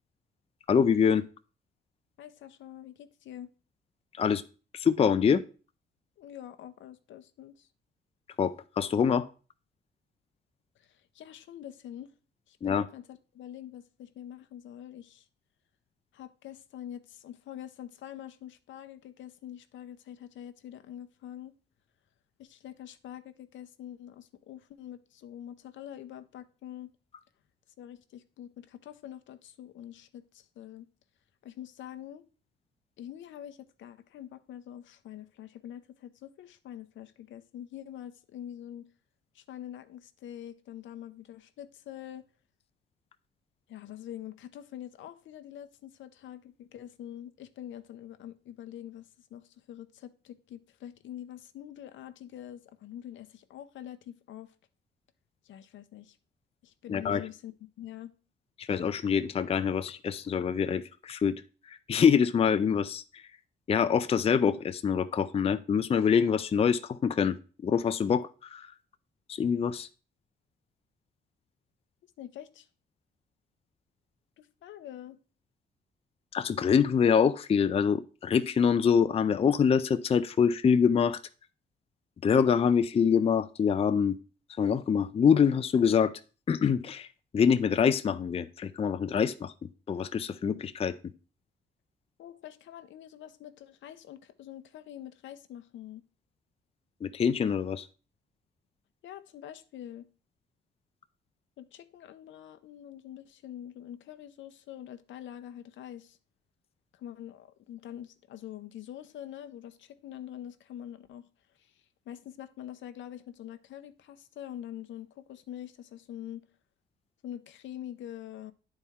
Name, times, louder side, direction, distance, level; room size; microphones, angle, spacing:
voice 1, 0.7-1.2 4.2-4.4 4.7-5.4 8.4-9.3 12.6-12.8 56.9-57.3 58.6-63.2 63.7-67.4 67.6-68.7 69.3-69.9 76.3-81.2 82.2-84.2 84.6-86.2 86.5-87.1 87.3-91.0 97.0-97.9, left 7 dB, 30° left, 0.4 m, -25 dB
voice 2, 2.2-3.5 6.2-7.7 10.8-12.1 12.5-15.3 16.1-21.5 22.4-26.9 27.8-30.9 31.4-32.2 33.0-38.9 39.3-42.3 43.7-54.5 55.4-56.2 56.6-58.1 72.2-72.7 74.4-75.2 92.2-96.0 99.0-100.0 101.6-106.2 106.9-111.2 111.6-116.4 117.2-118.5, left 11 dB, 75° left, 0.7 m, -45 dB
9.7 x 4.3 x 3.5 m
cardioid pair, 90°, 20 cm